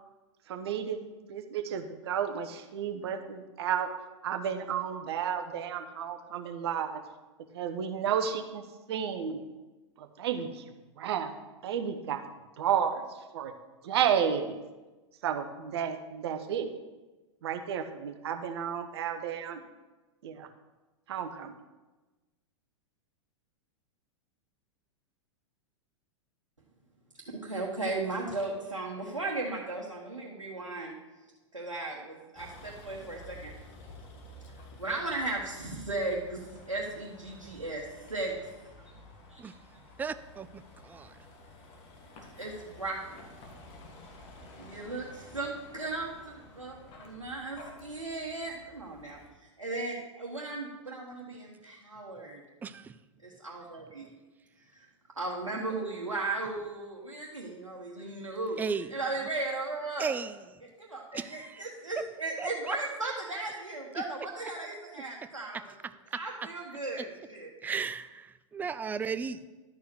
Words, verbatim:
For me, this this bitch is the goat. When she busts out, I've been on Val damn homecoming live because we know she can sing, but baby can rap. Baby got bars for days. So that that's it right there for me. I've been on Bow Down. Yeah, homecoming. Okay, okay. My goat song. Before I get my goat song, let me rewind because I was I stepped away for a second. When I want to have sex, S E G G S, sex. Oh my god. It's rocking. You look so comfortable in my skin. Come on now. And then when I'm when I want to be empowered, it's already. I remember who you are. Ooh, we're getting all these, you know. Hey. And I read all Hey. Come on. It, it, it, it, it brings something out of you. Don't know what the hell they sing half the time. I feel good. Shit. Not already.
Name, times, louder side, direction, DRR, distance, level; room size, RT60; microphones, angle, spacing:
voice 1, 0.5-1.0 1.3-3.9 4.2-7.0 7.5-8.6 8.9-9.4 10.0-10.6 11.0-11.3 11.6-12.3 12.6-13.1 13.3-13.5 13.8-14.6 15.2-16.7 17.4-19.6 20.2-20.5 21.1-21.5, right 8 dB, 55° right, 7 dB, 1.0 m, -32 dB
voice 2, 27.3-30.9 31.5-33.5 34.8-38.4 38.8-38.9 42.4-43.2 44.6-52.4 53.4-54.1 54.7-54.9 55.2-58.6 58.9-60.1 60.8-65.6 66.1-67.5, right 2 dB, 85° right, -3 dB, 1.4 m, -36 dB
Vehicle, 32.3-49.3, left 2 dB, 40° left, 1.6 m, -51 dB
voice 3, 40.0-41.2 52.6-52.7 58.6-58.9 60.0-60.4 61.1-61.7 62.4-62.8 65.5-66.2 67.0-67.1 67.6-69.4, right 5 dB, 10° right, 12 dB, 0.3 m, -35 dB
12.0 x 4.7 x 6.2 m, 1.2 s
figure-of-eight pair, 95°, 16 cm